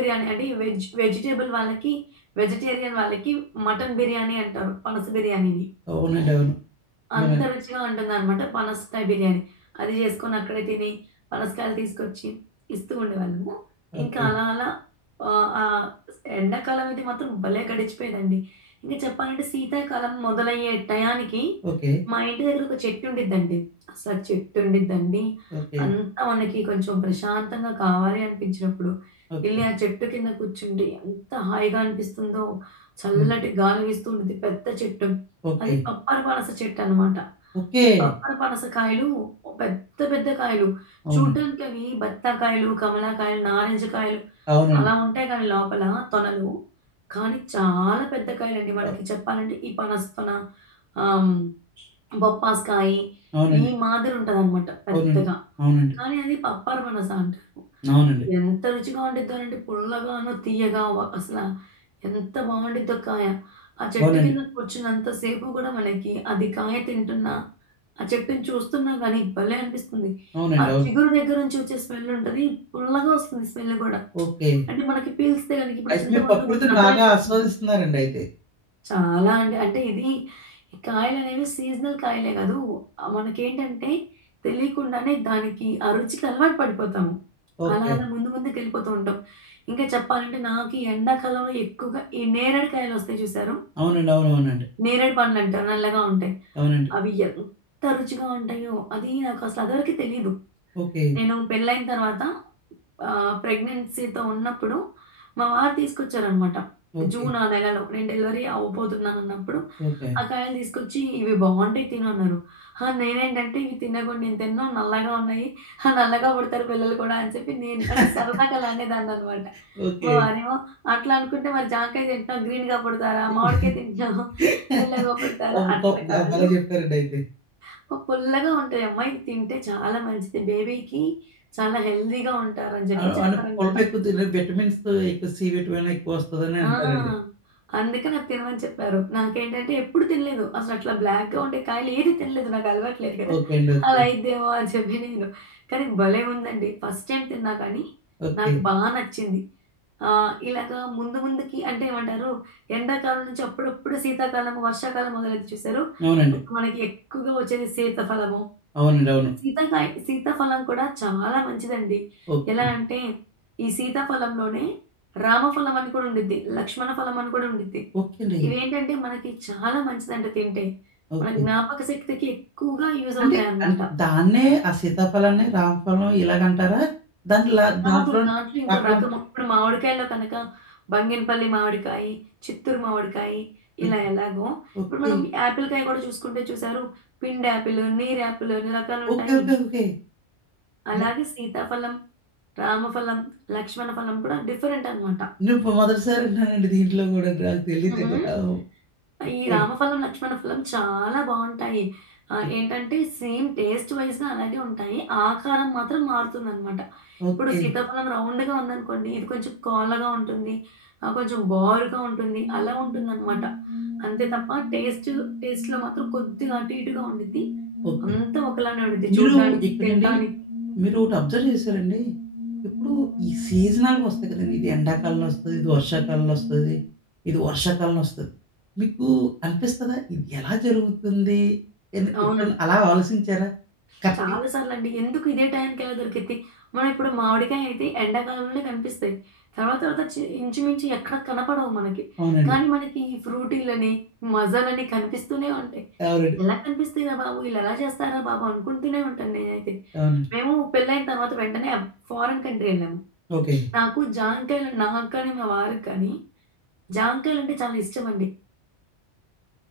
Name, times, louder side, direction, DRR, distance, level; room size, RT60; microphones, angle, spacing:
voice 1, 0.0-2.0 2.4-5.7 7.1-9.4 9.7-11.0 11.3-12.4 12.7-13.6 13.9-14.8 15.2-15.9 16.2-21.5 22.1-23.7 24.1-29.0 29.4-35.2 35.6-37.3 37.8-44.2 44.7-46.6 47.1-50.5 50.9-53.1 53.5-55.4 56.0-57.4 58.3-61.7 62.0-67.4 68.0-74.0 74.7-77.5 78.8-84.0 84.4-87.2 87.6-93.6 94.8-97.5 97.8-100.3 101.1-102.4 103.0-106.6 107.0-124.4 124.7-125.8 126.1-126.5 127.6-131.2 131.6-133.8 136.6-137.3 137.7-143.4 143.8-147.9 148.3-149.4 150.0-156.0 156.5-158.5 159.4-163.2 163.6-164.7 165.1-167.8 168.4-170.7 171.2-173.9 177.8-183.5 183.8-184.6 184.9-186.9 187.2-189.5 190.9-192.0 192.6-195.3 197.9-198.3 199.2-217.5 218.0-220.3 232.1-232.5 233.9-239.1 239.5-242.1 242.4-245.8 246.4-250.0 250.3-251.8 252.1-253.0 253.7-256.2 256.9-258.3, right 2 dB, 65° right, 0 dB, 0.7 m, -25 dB
voice 2, 5.9-6.5 7.1-7.4 13.9-14.3 21.6-22.0 25.5-25.9 29.3-29.4 33.1-33.3 35.4-35.8 37.7-38.1 41.1-41.3 44.5-44.9 48.8-48.9 53.3-53.7 54.9-55.2 55.6-55.9 57.8-58.3 64.0-64.3 70.3-70.9 74.1-74.7 75.9-78.2 87.6-88.0 93.8-94.6 96.6-96.9 100.8-101.2 106.9-107.3 109.8-110.2 117.8-118.1 119.8-120.2 123.4-123.7 124.4-124.8 125.2-127.2 132.9-137.1 143.2-144.0 148.2-148.6 156.0-156.4 158.7-159.3 162.3-162.7 167.9-168.5 171.1-171.4 173.2-173.7 174.0-176.9 177.2-178.3 178.7-179.0 183.8-183.9 184.8-185.2 189.1-189.9 190.9-191.1 195.4-198.6 199.5-199.6 207.2-207.7 217.8-218.1 219.1-220.2 220.8-222.1 222.8-226.8 227.2-228.3 228.8-231.5 231.9-232.1 232.4-233.5 234.0-234.4 242.2-242.5 246.0-246.4 249.9-250.3 253.3-253.7, right 1 dB, 5° right, -2 dB, 0.4 m, -21 dB
sound 1, 212.4-226.9, left 3 dB, 55° left, 0.9 m, -31 dB
3.2 x 2.0 x 2.3 m, 0.31 s
omnidirectional pair, 1.2 m